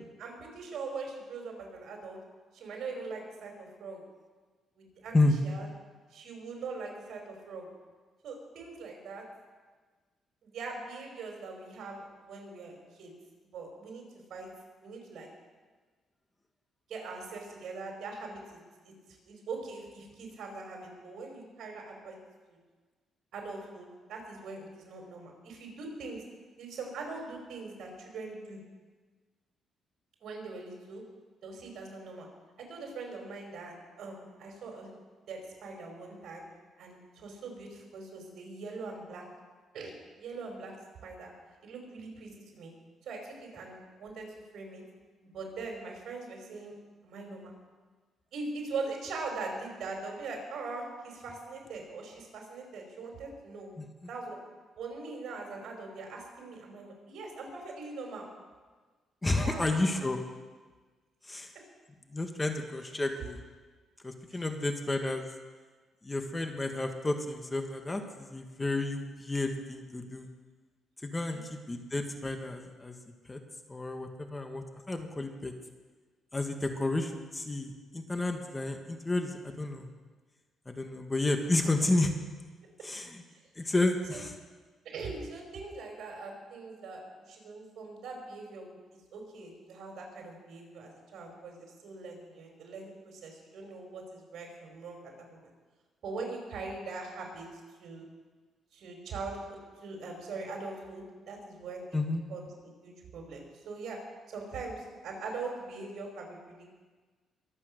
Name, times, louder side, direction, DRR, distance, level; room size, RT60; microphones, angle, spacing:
voice 1, 0.2-2.2 2.5-4.0 4.8-5.2 5.4-5.7 6.1-7.7 8.2-9.2 10.4-13.1 13.5-14.0 14.3-14.5 14.8-15.3 16.9-18.6 18.8-18.9 19.3-22.2 22.5-22.6 23.3-26.2 26.6-28.6 30.2-31.0 31.4-32.3 32.6-35.0 35.3-36.5 36.8-39.2 39.7-40.7 41.0-41.3 41.6-42.7 43.0-44.3 44.5-44.8 45.2-46.7 47.0-47.5 48.3-53.7 54.1-54.4 54.8-58.3 59.3-60.0 64.3-64.4 71.3-71.4 83.3-83.4 84.1-84.2 84.9-88.8 89.1-95.5 96.0-98.1 98.7-99.5 99.8-102.0 102.3-102.5 102.8-104.0 104.3-106.7, right 3 dB, 70° right, 1 dB, 5.0 m, -42 dB
voice 2, 59.2-60.2 61.2-61.5 62.1-63.4 64.0-65.3 66.0-70.3 71.0-73.0 73.3-73.4 73.7-75.5 76.3-79.9 80.7-82.1 82.8-83.2 83.6-84.4 101.9-102.2, left 2 dB, 20° left, 5 dB, 1.6 m, -31 dB
22.5 x 8.8 x 6.6 m, 1.4 s
cardioid pair, 90°, 0 cm